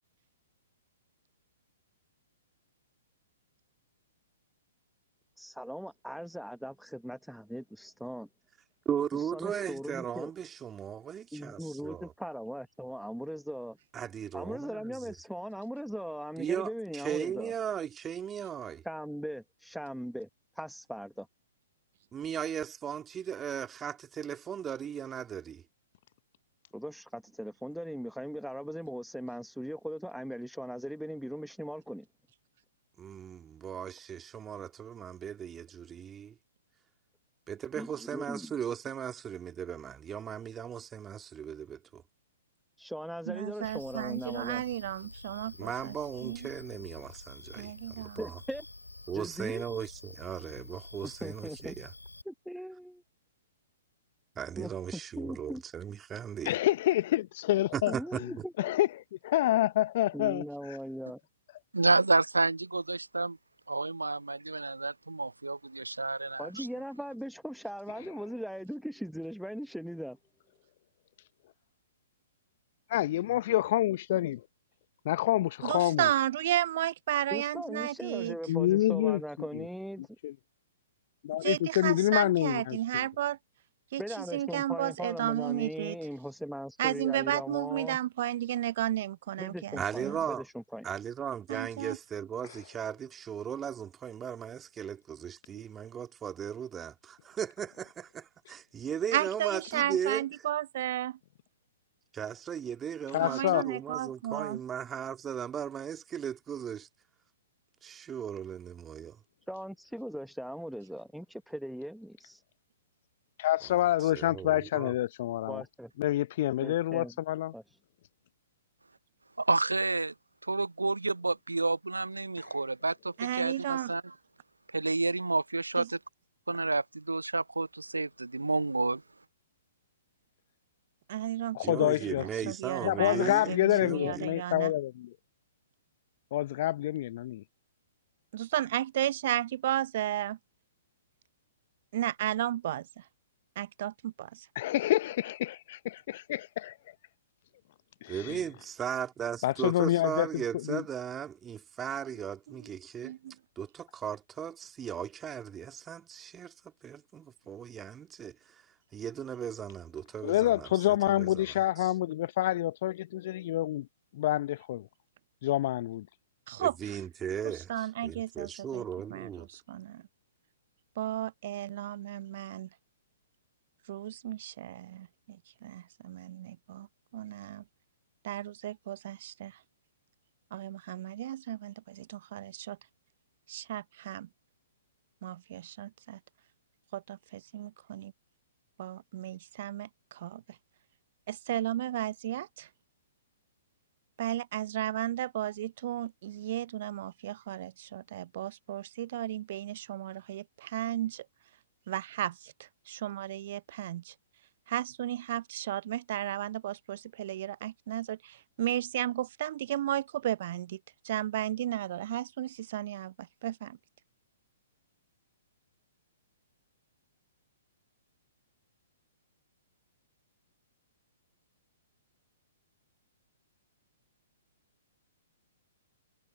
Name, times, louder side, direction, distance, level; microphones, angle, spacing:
voice 1, 5.4-8.3 9.1-10.3 11.3-13.8 14.3-17.5 18.8-20.3 20.5-21.3 26.7-32.1 37.8-38.5 42.8-44.6 48.2-48.6 49.1-49.6 51.0-51.7 52.2-53.0 54.6-55.6 57.9-58.5 60.1-61.2 66.4-70.2 77.3-80.2 84.0-88.0 89.4-90.9 109.5-112.4 115.5-115.9 116.6-117.1 117.5-117.8, equal, ahead, 1.3 m, -39 dB
voice 2, 8.9-12.1 13.9-15.1 16.4-18.8 22.1-25.6 33.0-36.3 37.5-42.0 45.6-48.4 49.1-51.9 54.4-56.5 57.7-58.2 89.8-90.4 90.8-100.2 102.1-106.9 107.8-109.2 113.6-114.9 131.6-133.6 133.8-134.3 148.1-153.1 153.6-158.6 158.9-161.9 166.6-169.5, right 8 dB, 15° right, 2.5 m, -37 dB
voice 3, 43.3-45.9 46.2-46.5 47.5-48.2 75.6-78.4 81.4-83.4 83.9-84.0 84.3-86.0 86.8-90.2 91.5-92.0 99.1-101.2 103.2-104.6 123.2-123.9 125.8-125.9 131.1-131.9 132.2-134.7 138.3-140.4 141.9-143.0 143.6-144.5 152.5-152.7 153.0-153.3 166.5-167.0 167.4-168.8 169.1-170.0 171.0-172.7 173.9-176.9 177.1-177.6 178.2-179.6 180.5-182.8 183.5-184.3 185.2-186.2 186.9-188.1 188.8-190.4 191.3-192.7 194.2-201.3 201.9-204.1 204.7-210.8 211.0-213.8, right 12 dB, 50° right, 0.8 m, -34 dB
sound 1, 43.6-52.2, left 2 dB, 85° left, 4.1 m, -48 dB
voice 4, 56.4-57.9 58.6-58.9 59.2-60.8 72.9-74.4 75.0-76.1 78.5-79.2 79.5-79.6 80.2-80.3 81.2-82.8 103.1-103.6 113.4-115.6 116.0-117.5 131.5-132.2 132.8-135.1 136.3-137.4 144.5-146.8 148.0-148.4 149.4-150.8 160.2-163.9 164.1-164.9 165.4-166.1, left 14 dB, 45° left, 0.9 m, -27 dB
voice 5, 61.7-63.4 63.7-66.7 119.4-120.1 120.4-124.1 124.7-126.0 126.5-129.0, right 3 dB, 80° right, 0.6 m, -29 dB
figure-of-eight pair, 115°, 0 cm